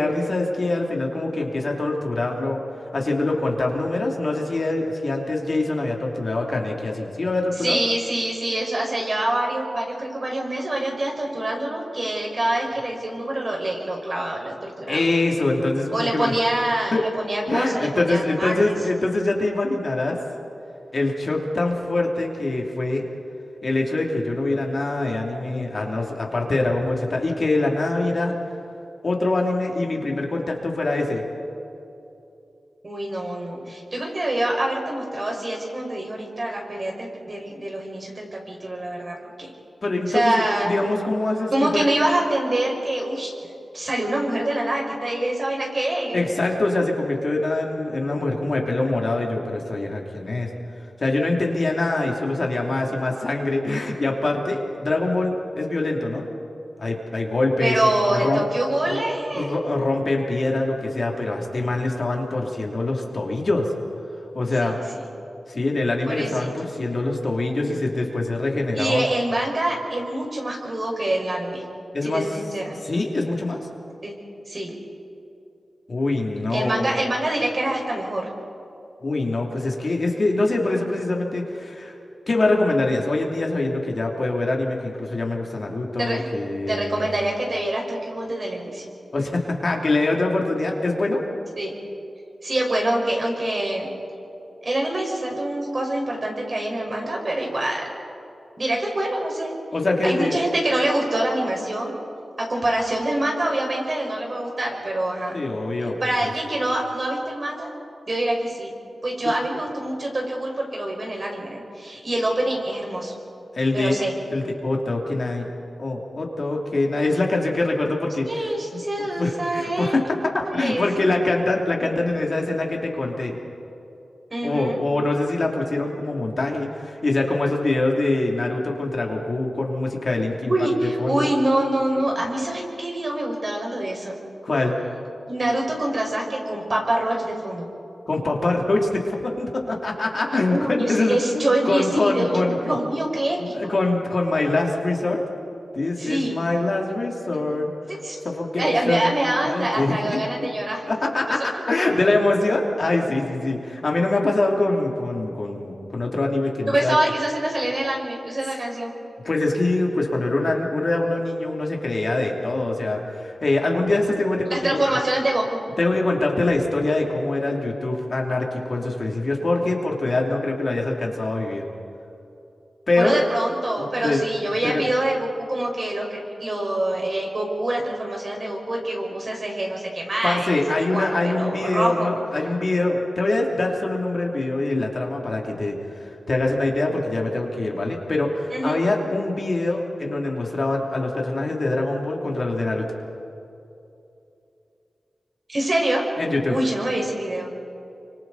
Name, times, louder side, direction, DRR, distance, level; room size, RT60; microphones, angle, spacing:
voice 1, 0.0-2.6 2.9-7.8 14.9-16.3 16.9-17.0 17.5-20.2 20.9-23.0 23.6-28.4 29.0-31.2 39.8-41.9 46.1-50.5 51.0-56.2 56.8-57.8 58.1-58.4 58.8-59.0 59.3-63.7 64.3-64.8 65.5-69.0 71.9-72.4 72.8-73.6 75.9-76.9 79.0-82.0 82.3-87.1 89.1-91.2 99.7-100.4 105.3-106.0 113.5-114.0 114.3-115.5 115.8-118.3 118.7-120.0 120.3-123.4 124.4-130.5 130.8-131.3 134.4-134.7 138.1-142.7 143.4-145.2 145.7-147.7 148.2-149.1 149.4-150.2 150.9-156.9 159.2-165.0 165.8-171.6 172.9-173.2 174.0-174.3 174.6-174.8 180.2-192.8 196.2-196.5, left 2 dB, 50° left, 0 dB, 2.9 m, -24 dB
voice 2, 7.6-15.0 15.9-18.7 32.8-39.5 40.1-40.8 41.5-43.3 43.7-46.3 57.6-59.5 64.6-65.0 66.1-66.5 68.7-71.6 72.0-72.8 74.0-74.1 74.5-74.7 76.5-78.3 86.0-86.2 86.7-88.8 91.6-91.7 92.4-93.9 94.6-97.9 98.6-99.5 100.0-101.9 102.4-105.4 106.0-107.7 108.1-108.7 109.0-113.1 113.7-114.1 118.2-120.0 120.5-120.8 124.3-124.8 130.5-134.2 135.3-137.7 140.5-143.8 146.0-146.4 147.9-148.2 148.6-150.8 151.5-151.6 156.7-158.9 164.5-165.6 172.9-180.6 180.9-182.1 188.5-188.8 195.5-196.0 196.5-197.5, right 1 dB, 40° right, -1 dB, 5.0 m, -25 dB
29.5 x 25.0 x 4.1 m, 2.7 s
wide cardioid pair, 95°, 0 cm